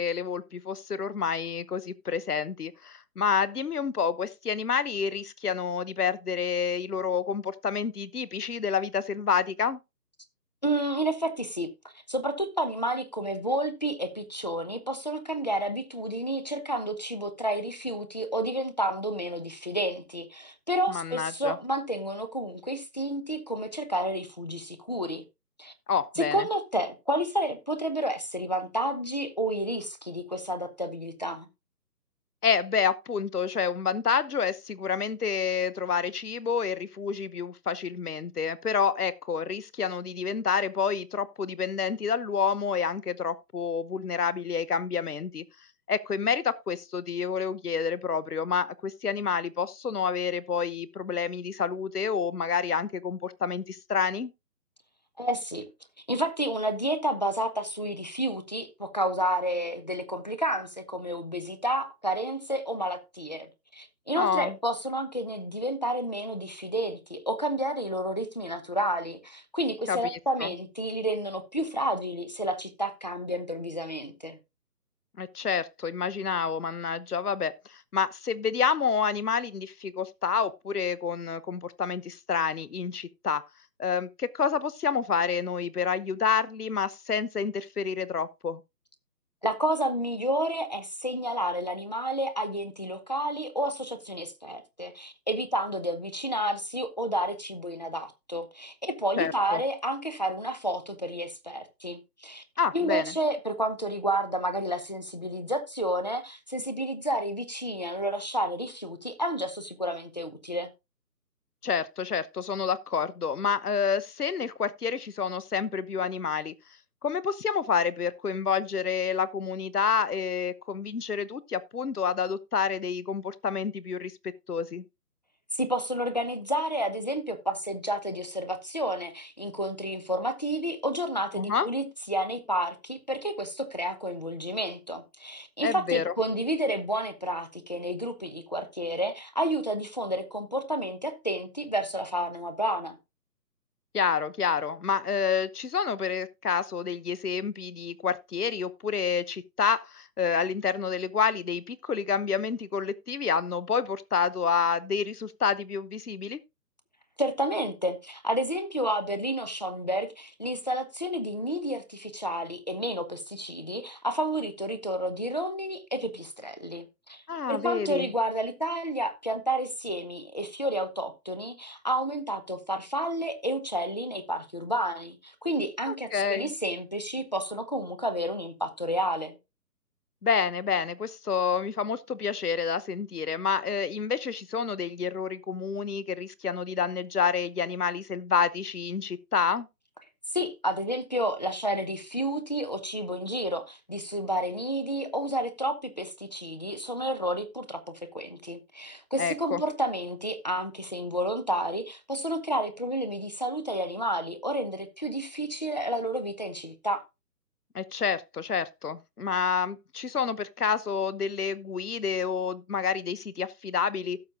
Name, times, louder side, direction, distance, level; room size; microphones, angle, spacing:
voice 1, 0.0-9.8 20.9-21.6 25.9-26.5 32.4-45.4 45.9-54.3 64.2-64.5 69.9-70.5 75.2-83.4 83.8-88.6 99.2-99.6 102.6-103.1 111.6-116.5 117.0-124.8 131.4-131.7 135.6-136.1 143.9-156.4 167.3-168.1 175.9-176.5 180.2-189.7 199.2-199.6 207.7-214.2, left 6 dB, 65° left, 1.0 m, -28 dB
voice 2, 10.6-11.7 12.1-25.2 25.6-25.7 26.2-31.5 55.2-55.7 56.1-74.4 89.4-102.4 102.7-110.7 125.5-143.0 157.2-167.2 167.5-179.4 190.3-207.0, right 1 dB, 25° left, 0.8 m, -30 dB
16.5 x 7.0 x 2.5 m
figure-of-eight pair, 170°, 49 cm